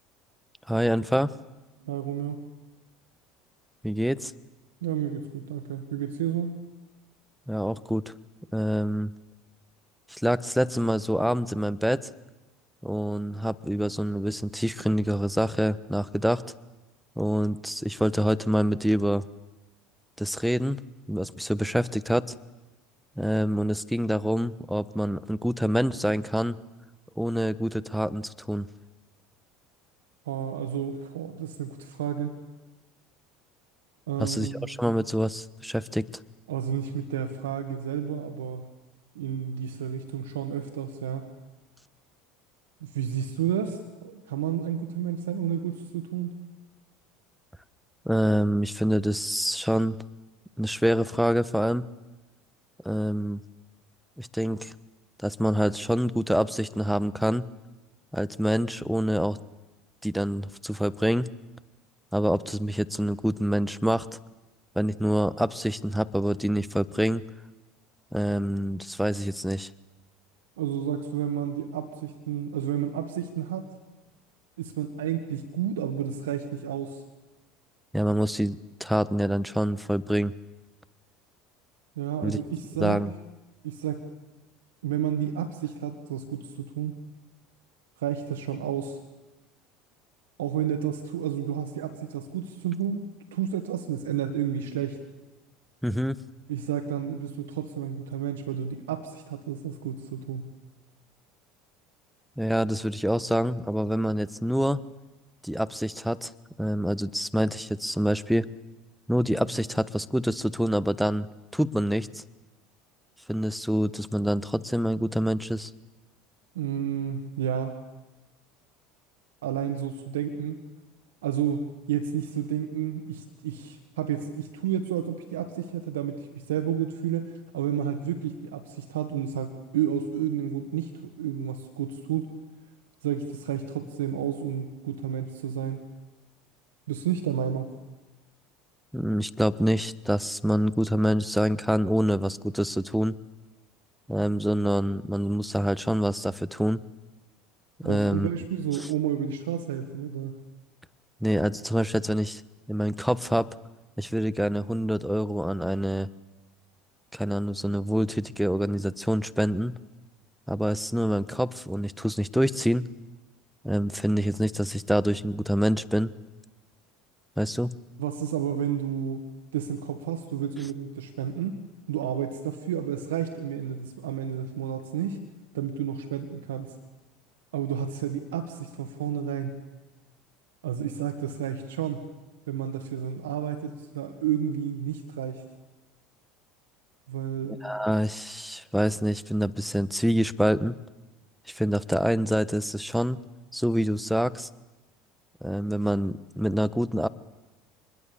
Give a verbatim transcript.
Hi Anfa, Hi Romeo. wie geht's? Ja, mir geht's gut, danke. Wie geht's dir so? Ja, auch gut. Ähm, ich lag das letzte Mal so abends in meinem Bett und habe über so eine bisschen tiefgründigere Sache nachgedacht. Und ich wollte heute mal mit dir über das reden, was mich so beschäftigt hat. Ähm, und es ging darum, ob man ein guter Mensch sein kann, ohne gute Taten zu tun. Ah, also, boah, das ist eine gute Frage. Hast du dich auch Ähm, schon mal mit sowas beschäftigt? also nicht mit der Frage selber, aber in diese Richtung schon öfters, ja. Wie siehst du das? Kann man ein guter Mensch sein, ohne Gutes zu tun? Ähm, ich finde das schon eine schwere Frage vor allem. Ähm, Ich denke, dass man halt schon gute Absichten haben kann als Mensch, ohne auch die dann zu vollbringen. Aber ob das mich jetzt zu einem guten Mensch macht, wenn ich nur Absichten habe, aber die nicht vollbringen, ähm, das weiß ich jetzt nicht. Also sagst du, wenn man die Absichten, also wenn man Absichten hat, ist man eigentlich gut, aber das reicht nicht aus. Ja, man muss die Taten ja dann schon vollbringen, Ja, würde also ich ich sag, sagen. ich sag, wenn man die Absicht hat, etwas Gutes zu tun, reicht das schon aus. Auch wenn etwas tu, also du hast die Absicht, was Gutes zu tun, du tust etwas und es ändert irgendwie schlecht. Mhm. Ich sag dann, bist du trotzdem ein guter Mensch, weil du die Absicht hattest, was Gutes zu tun. Ja, das würde ich auch sagen. Aber wenn man jetzt nur die Absicht hat, ähm, also das meinte ich jetzt zum Beispiel, nur die Absicht hat, was Gutes zu tun, aber dann tut man nichts, findest du, dass man dann trotzdem ein guter Mensch ist? Mm, ja, allein so zu denken. Also jetzt nicht so denken, ich, ich habe jetzt, ich tue jetzt so, als ob ich die Absicht hätte, damit ich mich selber gut fühle. Aber wenn man halt wirklich die Absicht hat und es halt ö- aus irgendeinem Grund nicht irgendwas Gutes tut, sage ich, das reicht trotzdem aus, um ein guter Mensch zu sein. Bist du nicht der Meinung? Hm, Ich glaube nicht, dass man ein guter Mensch sein kann, ohne was Gutes zu tun, ähm, sondern man muss da halt schon was dafür tun. Also zum Ähm, Beispiel so Oma über die Straße helfen, oder? Nee, also zum Beispiel jetzt, wenn ich in meinem Kopf hab, ich würde gerne hundert Euro an eine, keine Ahnung, so eine wohltätige Organisation spenden, aber es ist nur in meinem Kopf und ich tue es nicht durchziehen, ähm, finde ich jetzt nicht, dass ich dadurch ein guter Mensch bin, weißt du? Was ist aber, wenn du das im Kopf hast, du willst unbedingt das spenden, du arbeitest dafür, aber es reicht am Ende des, am Ende des Monats nicht, damit du noch spenden kannst. Aber du hattest ja die Absicht von vornherein. Also ich sage, das reicht schon, wenn man dafür so arbeitet, da irgendwie nicht reicht. Weil, Ah, ich weiß nicht, ich bin da ein bisschen zwiegespalten. Ich finde, auf der einen Seite ist es schon so, wie du sagst, ähm, wenn man mit einer guten Ab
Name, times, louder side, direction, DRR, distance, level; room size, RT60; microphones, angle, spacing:
voice 1, 0.7-1.3 3.8-4.3 7.5-8.1 8.5-9.1 10.1-12.1 12.8-16.4 17.2-19.2 20.2-20.8 21.1-22.3 23.2-26.6 27.2-28.7 34.2-36.1 48.0-50.0 50.6-51.9 52.8-53.4 54.2-54.7 55.2-57.5 58.1-59.4 60.0-61.3 62.1-64.1 64.8-67.2 68.1-69.7 77.9-80.3 82.2-82.4 82.8-83.1 95.8-96.2 102.4-104.8 105.4-106.3 106.6-108.5 109.1-111.3 111.5-112.2 113.3-115.7 138.9-143.2 144.1-146.8 147.8-148.3 151.2-152.4 152.7-153.5 154.0-156.1 157.1-159.7 160.5-162.9 163.6-166.1 167.4-167.7 187.5-190.7 191.5-193.2 193.5-194.5 195.4-197.1, equal, ahead, 15 dB, 1.2 m, -26 dB
voice 2, 1.8-2.4 4.8-6.6 30.3-32.3 34.1-34.7 36.5-38.7 39.2-41.3 42.8-46.3 70.6-73.7 74.6-77.0 82.0-83.0 83.6-84.1 84.8-87.0 88.0-89.0 90.4-93.1 93.3-95.0 96.5-100.5 116.6-117.8 119.4-120.6 121.2-130.9 131.2-132.3 133.0-135.8 136.9-137.7 147.8-150.4 168.0-169.2 169.5-171.6 171.9-175.2 175.5-176.7 177.5-179.6 180.6-182.0 182.5-185.4 187.1-187.6, right 9 dB, 80° right, 6 dB, 2.0 m, -31 dB
26.5 x 21.0 x 7.1 m, 1.1 s
hypercardioid pair, 70°, 0 cm